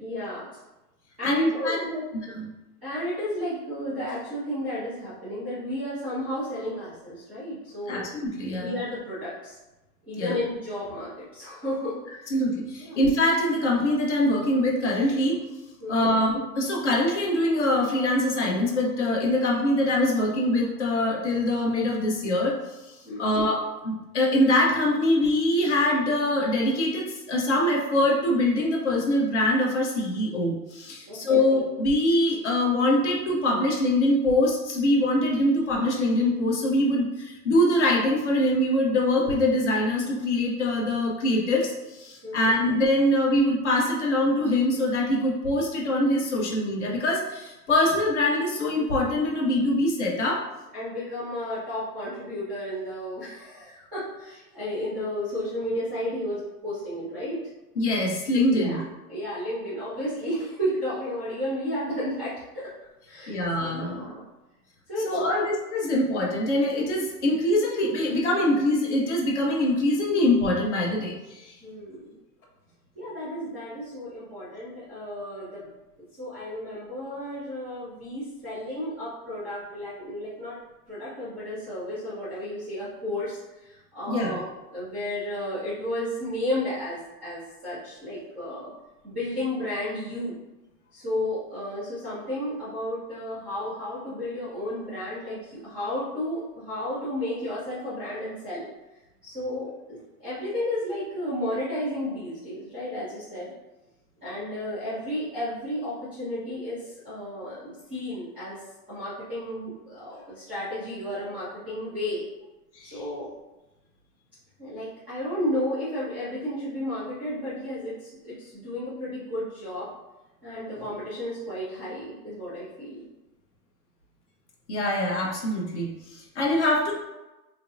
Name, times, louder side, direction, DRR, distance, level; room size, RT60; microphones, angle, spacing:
voice 1, 0.0-0.5 1.2-2.0 2.8-8.0 8.6-9.6 10.1-12.3 12.8-13.0 15.8-16.2 23.0-23.6 31.1-31.5 42.2-42.6 50.7-57.4 58.4-58.8 59.1-62.7 63.1-64.2 64.9-65.5 71.6-72.1 72.9-75.7 76.2-80.6 80.9-84.5 84.7-88.7 89.0-90.4 90.9-98.7 99.2-103.5 104.2-108.6 108.9-112.2 112.8-113.3 114.6-119.9 120.4-123.0, left 1 dB, 5° right, -11 dB, 0.5 m, -33 dB
voice 2, 1.2-1.8 2.3-2.5 7.9-8.8 10.2-10.4 12.3-15.4 15.9-22.6 23.2-50.4 57.8-58.8 63.3-64.0 65.1-71.5 84.1-84.3 112.8-113.0 124.7-126.9, left 1 dB, 45° left, -1 dB, 0.8 m, -24 dB
4.3 x 3.0 x 2.5 m, 1.0 s
hypercardioid pair, 180°, 48 cm